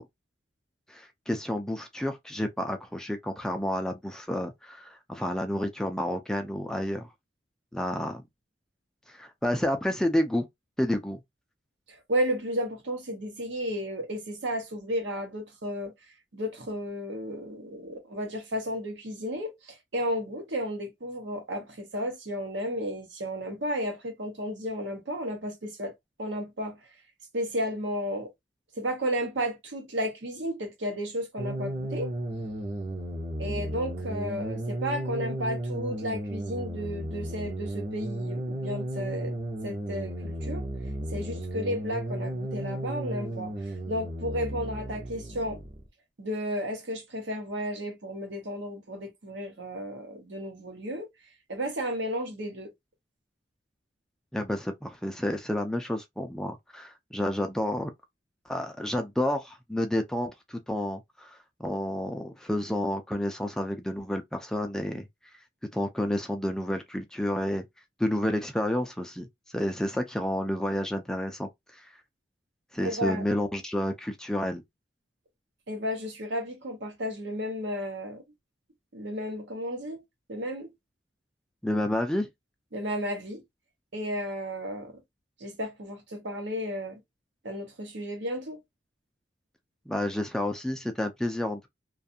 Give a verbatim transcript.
Question bouffe turque, j'ai pas accroché, contrairement à la bouffe, euh, enfin à la nourriture marocaine ou ailleurs. Là, bah, c'est, après, c'est des goûts. C'est des goûts. Ouais, le plus important, c'est d'essayer et, et c'est ça, s'ouvrir à d'autres, euh, d'autres, euh, on va dire, façons de cuisiner. Et on goûte et on découvre après ça si on aime et si on n'aime pas. Et après, quand on dit on n'aime pas, on n'a pas spécial, on n'a pas spécialement. C'est pas qu'on n'aime pas toute la cuisine, peut-être qu'il y a des choses qu'on n'a pas goûtées. Et donc, euh, c'est pas qu'on n'aime pas toute la cuisine de, de, ce, de ce pays ou bien de ce- cette euh, culture. C'est juste que les plats qu'on a goûtés là-bas, on n'aime pas. Donc, pour répondre à ta question de est-ce que je préfère voyager pour me détendre ou pour découvrir euh, de nouveaux lieux, eh ben, c'est un mélange des deux. Eh ben, c'est parfait. C'est, c'est la même chose pour moi. J'a- J'adore, ah, j'adore me détendre tout en, en faisant connaissance avec de nouvelles personnes et tout en connaissant de nouvelles cultures et de nouvelles expériences aussi. C'est, c'est ça qui rend le voyage intéressant. C'est Et ce ben, mélange euh, culturel. et ben, je suis ravie qu'on partage le même, euh, le même, comment on dit? Le même, Le même avis? le même avis. Et euh, j'espère pouvoir te parler euh, d'un autre sujet bientôt. Bah, j'espère aussi. C'était un plaisir en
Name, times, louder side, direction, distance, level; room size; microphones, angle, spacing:
voice 1, 0.9-7.1 7.7-8.2 9.1-10.5 10.8-11.2 54.3-57.9 58.5-65.1 65.7-67.6 68.0-71.9 72.7-74.6 81.6-82.3 89.9-91.7, left 1 dB, 5° left, 0.3 m, -30 dB
voice 2, 11.9-15.9 16.3-25.9 26.2-26.7 27.3-28.3 28.8-32.1 33.4-39.3 39.6-40.6 41.1-45.6 46.2-51.1 51.5-52.7 72.8-73.3 75.7-78.2 78.9-80.0 80.3-80.7 82.7-83.4 83.9-84.9 85.4-87.0 87.4-88.6, equal, 80° right, 0.9 m, -33 dB
sound 1, 31.4-45.9, right 1 dB, 40° right, 0.7 m, -34 dB
2.5 x 2.3 x 2.6 m
head